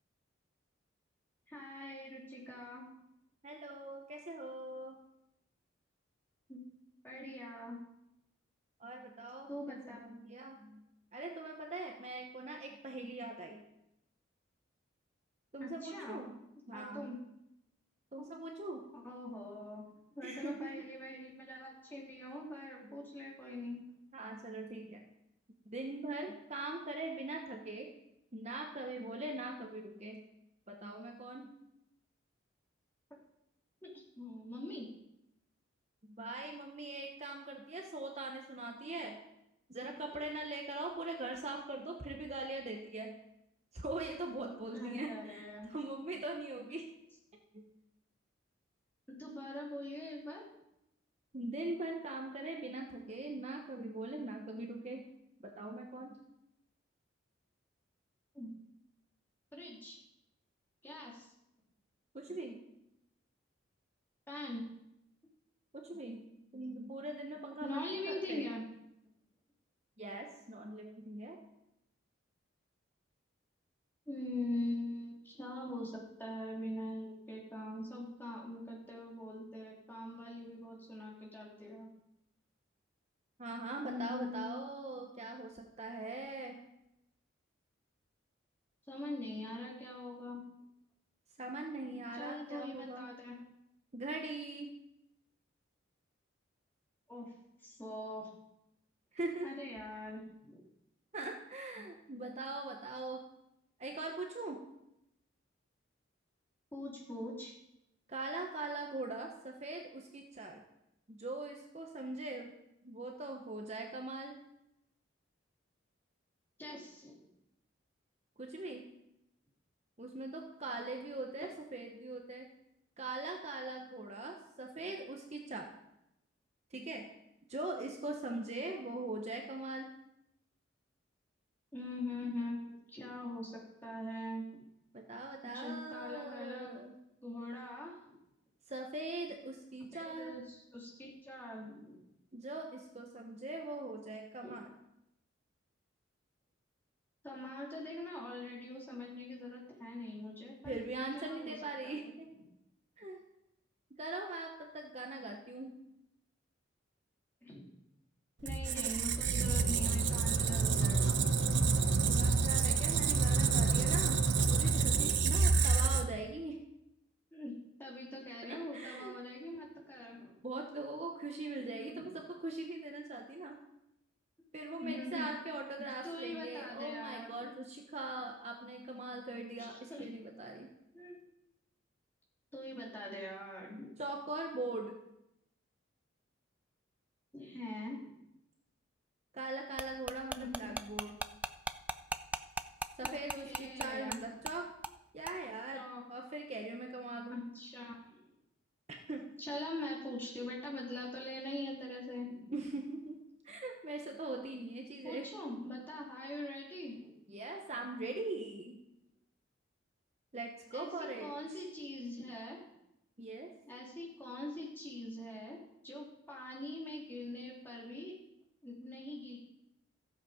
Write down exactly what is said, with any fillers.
हाय Ruchika. Hello. कैसे हो? बढ़िया। और बताओ तू कैसे बता। फोन किया? अरे तुम्हें पता है, मेरे को ना एक पहेली याद आई। तुमसे अच्छा। पूछूं? हाँ, हाँ। तुम। तुमसे पूछूं? ओहो। वैसे मैं पहली पहली में ज्यादा अच्छी नहीं हूँ, पर पूछ ले, कोई नहीं। हाँ चलो ठीक है। दिन भर काम करे बिना थके, ना कभी बोले ना कभी रुके। बताओ मैं कौन? हम्म, मम्मी। भाई मम्मी एक काम करती है, सौ ताने सुनाती है। जरा कपड़े ना लेकर आओ, पूरे घर साफ कर दो, फिर भी गालियां देती है। तो ये तो बहुत बोलती है। अरे अरे। तो मम्मी तो नहीं होगी। दोबारा बोलिए एक बार। दिन भर काम करे बिना थके, ना कभी बोले ना कभी रुके। बताओ मैं कौन? फ्रिज। गैस। कुछ भी। फैन। कुछ भी। तुम पूरे दिन में पंखा बंद नॉन नहीं लिविंग करते? थिंग है। यस, नॉन लिविंग थिंग है। हम्म क्या हो सकता है बिना इनके? काम सब काम करते हुए बोलते हैं, काम वाली भी बहुत सुना के जाती है। हाँ हाँ, बताओ हम्म बताओ क्या हो सकता है। समझ नहीं आ रहा क्या होगा। समझ नहीं आ रहा चल क्या तू ही होगा। बता दे। घड़ी। ओफो। अरे यार। बताओ बताओ। एक और पूछूं? पूछ पूछ। काला काला घोड़ा सफेद उसकी चाल, जो इसको समझे वो तो हो जाए कमाल। चेस। कुछ भी। उसमें तो काले भी होते हैं सफेद भी होते हैं। काला काला घोड़ा सफेद उसकी चाल, ठीक है, जो इसको समझे वो हो जाए कमाल। हम्म हम्म हम्म क्या हो सकता है? बताओ जब काला काला बताओ। घोड़ा सफेद उसकी चाल, सफेद उसकी चाल। जो इसको समझे वो हो जाए कमाल। कमाल तो देख, मैं ऑलरेडी वो समझने की जरूरत है नहीं मुझे, पर फिर भी क्या आंसर नहीं दे हो पा सकता है? रही। करो, मैं तब तक गाना गाती हूँ। नहीं नहीं, कोई जरूरत नहीं है, इसका आंसर हो जाएगा। दिमाग खराब है क्या? मैंने गाना गा दिया ना, पूरी धरती ना तबाह हो जाएगी। तभी तो कह रही हूँ तबाह हो जाएगी, मत कर। बहुत लोगों को खुशी मिल जाएगी, तो मैं सबको खुशी नहीं देना चाहती ना। फिर वो मेरे से आके ऑटोग्राफ्स तू ही लेंगे। बता दे ओ माय यार। गॉड रुचिका, आपने कमाल कर दिया, इसलिए नहीं बता रही। तू ही बता दे यार। चौकोर बोर्ड। है। काला काला घोड़ा मतलब ब्लैक बोर्ड, सफेद उसकी चाल ओके। मतलब चौक। क्या है यार, और फिर कह रही हूँ मैं कमा दूँ। अच्छा। चलो मैं पूछती हूँ बेटा, बदला तो लेना ही है तेरे से। मेरे से तो होती ही नहीं है चीजें। पूछो, बता। Are you ready? Yes, I am ready. Let's go ऐसी फॉर कौन इट। सी चीज है यस। ऐसी कौन सी चीज है जो पानी में गिरने पर भी नहीं गिर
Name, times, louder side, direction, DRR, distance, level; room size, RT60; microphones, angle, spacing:
voice 1, 1.5-2.9 6.5-6.6 7.0-7.8 9.5-10.2 15.6-16.2 16.7-17.1 18.2-18.3 18.9-19.8 20.1-23.8 33.8-34.8 39.8-39.9 44.7-45.7 49.1-50.4 58.3-58.5 59.5-60.0 60.8-61.3 64.3-64.7 67.6-68.6 74.1-81.9 83.8-84.5 88.9-90.4 92.1-93.4 97.1-97.3 97.6-98.3 99.4-100.5 106.7-107.5 116.6-117.1 131.7-134.6 135.5-136.8 137.2-138.2 139.9-142.0 144.4-144.5 147.2-150.8 151.1-151.6 151.8-152.0 157.4-157.7 158.4-161.4 167.3-167.5 167.8-170.3 171.8-172.1 174.8-175.3 175.8-177.5 179.6-180.1 180.9-181.2 182.5-183.9 187.3-188.1 190.3-190.5 193.0-193.2 193.4-194.2 195.7-196.0 197.3-198.2 199.4-202.5 205.0-207.1 210.7-212.6 213.7-215.6 215.8-218.1 218.6-219.4, left 1 dB, 10° left, -4 dB, 3.2 m, -43 dB
voice 2, 3.4-5.0 8.8-10.8 11.1-13.6 15.5-16.3 16.7-17.1 18.1-18.8 20.2-20.7 22.8-23.0 24.1-25.0 25.7-27.9 28.3-30.2 30.7-31.5 36.2-39.2 39.7-43.2 43.7-46.9 47.5-47.7 51.3-55.1 55.4-56.2 62.1-62.6 65.7-66.2 66.5-68.5 70.0-71.4 83.4-86.6 91.4-93.1 93.9-94.7 99.1-99.5 101.1-103.2 103.8-104.6 108.1-110.6 111.1-112.5 112.8-114.4 118.4-118.8 120.0-122.5 123.0-125.7 126.7-127.1 127.5-129.9 134.9-137.0 138.7-140.3 142.3-144.7 150.6-152.3 153.0-153.2 154.0-155.7 162.0-166.6 168.4-169.1 170.4-173.6 174.5-180.7 184.0-185.0 189.3-191.2 193.0-194.7 195.1-197.4 198.9-199.2 202.5-203.2 203.4-205.3 207.3-208.8 210.3-211.3 213.2-213.5, right 2 dB, 35° right, 3 dB, 1.0 m, -42 dB
Squeak, 158.5-166.3, right 4 dB, 65° right, 0.7 m, -29 dB
sound 1, 189.8-194.2 194.5-194.6 194.8-195.0 195.3-195.4, right 2 dB, 10° right, 0.3 m, -38 dB
15.0 x 7.9 x 5.0 m, 0.83 s
head